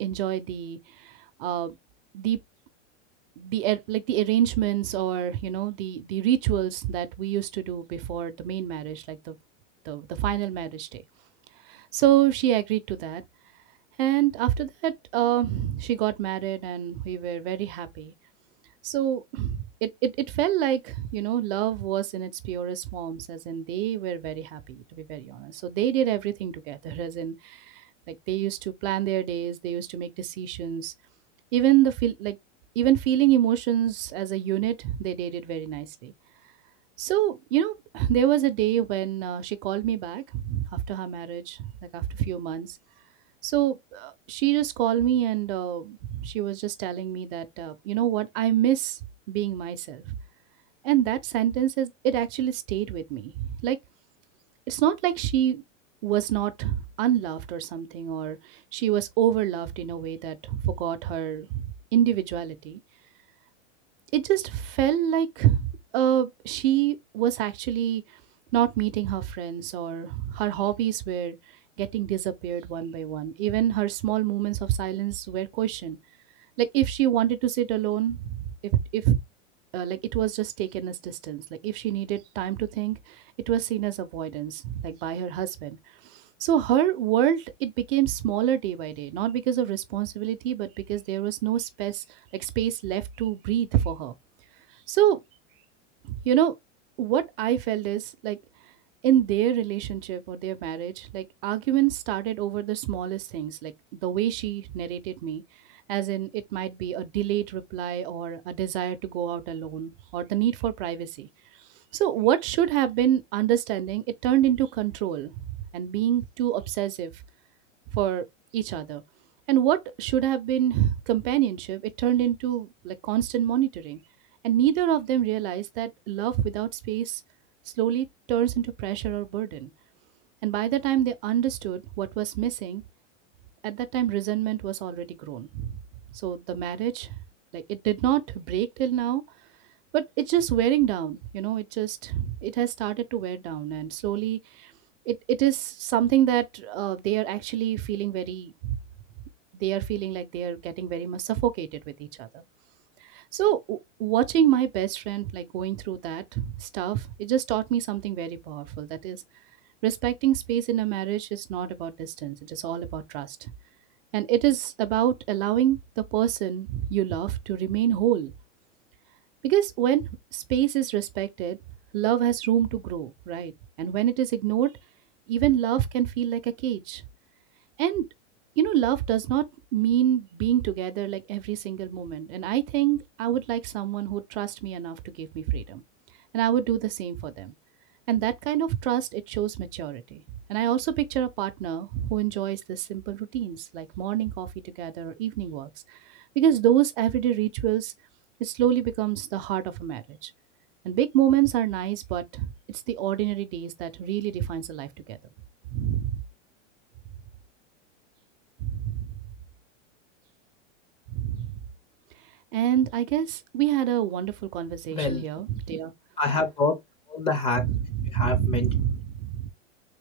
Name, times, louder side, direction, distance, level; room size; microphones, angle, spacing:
voice 1, 0.0-1.7 2.1-2.4 3.4-9.4 9.9-11.0 11.7-13.2 14.0-18.1 18.8-27.8 28.1-30.9 31.5-32.4 32.8-36.1 37.0-42.7 43.4-49.0 49.3-50.2 50.8-53.8 54.7-55.6 56.0-61.7 61.9-62.8 64.1-65.7 65.9-68.0 68.5-71.4 71.8-76.0 76.6-78.5 78.9-79.2 79.7-85.8 86.1-92.0 92.3-94.1 94.9-95.2 96.0-96.5 97.0-98.4 99.0-105.4 105.9-111.3 111.9-117.1 117.9-118.2 118.5-119.0 119.5-124.0 124.4-127.2 127.8-129.7 130.4-132.8 133.6-135.7 136.2-137.1 137.5-139.2 139.9-144.7 145.1-148.7 149.5-152.4 153.1-159.2 159.8-163.5 164.1-165.8 166.1-168.3 169.4-171.6 171.9-174.7 175.3-177.0 177.8-178.0 178.6-179.4 179.7-185.8 186.3-187.5 188.1-190.2 190.5-195.7 196.4-197.9 198.4-200.3 200.8-205.2 205.7-206.2 208.6-209.1 211.1-211.6 212.5-215.9 217.6-219.5, right 11 dB, 50° right, 0.7 m, -26 dB
voice 2, 214.9-215.2 216.2-216.8 217.1-217.6 218.1-218.7, left 3 dB, 15° left, 0.6 m, -26 dB
3.8 x 2.9 x 3.3 m
supercardioid pair, 145°, 37 cm